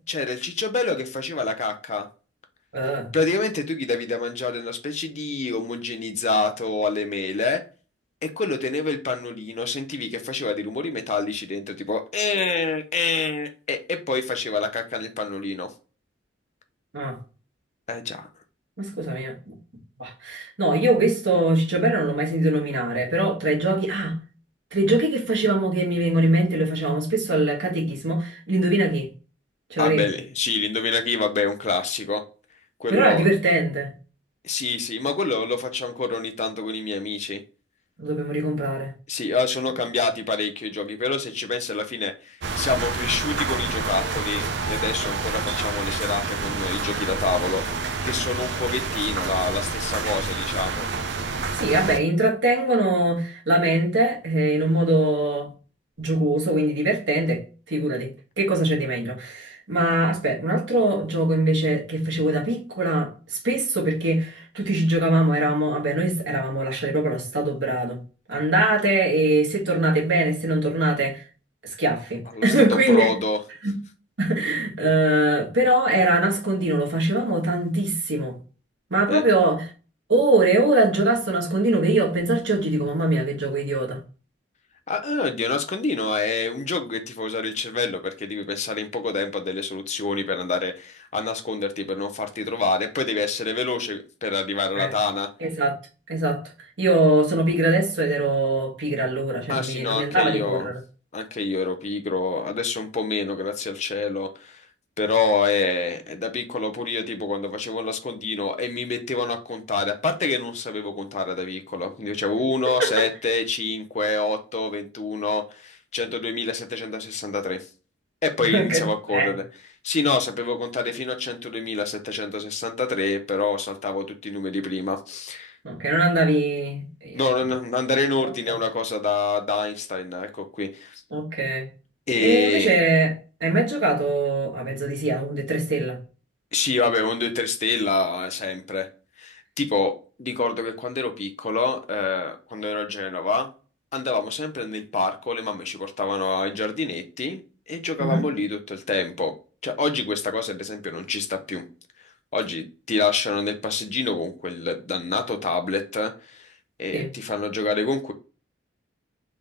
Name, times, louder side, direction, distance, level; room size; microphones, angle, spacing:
voice 1, 0.1-2.1 3.1-7.6 8.2-15.7 17.9-18.3 29.8-32.2 32.8-33.2 34.4-37.4 39.1-47.6 48.0-50.9 72.3-73.4 79.1-79.3 84.9-95.3 99.5-100.7 101.1-104.6 105.0-117.7 118.2-119.4 119.8-125.6 127.1-131.0 132.1-132.8 136.5-138.9 139.2-143.5 143.9-147.4 147.7-149.3 149.6-151.6 152.3-156.5 156.8-158.1, left 4 dB, 40° left, 0.6 m, -26 dB
voice 2, 2.7-3.1 16.9-17.2 18.8-19.6 20.0-24.2 24.7-29.1 29.7-30.1 32.9-33.9 38.0-38.9 51.5-55.5 56.0-63.1 63.4-68.0 68.3-71.2 71.8-73.1 73.6-73.8 74.2-78.4 78.9-79.6 80.1-84.0 94.7-94.9 95.4-95.7 96.1-96.4 96.8-100.8 112.8-113.0 118.4-118.8 119.1-119.3 125.6-127.2 128.2-128.3 131.1-131.7 132.2-133.1 133.4-136.0 148.0-148.2 156.9-157.1, right 2 dB, 90° right, 1.6 m, -22 dB
sound 1, 42.4-52.0, right 4 dB, 70° right, 0.6 m, -28 dB
3.6 x 3.6 x 4.0 m
head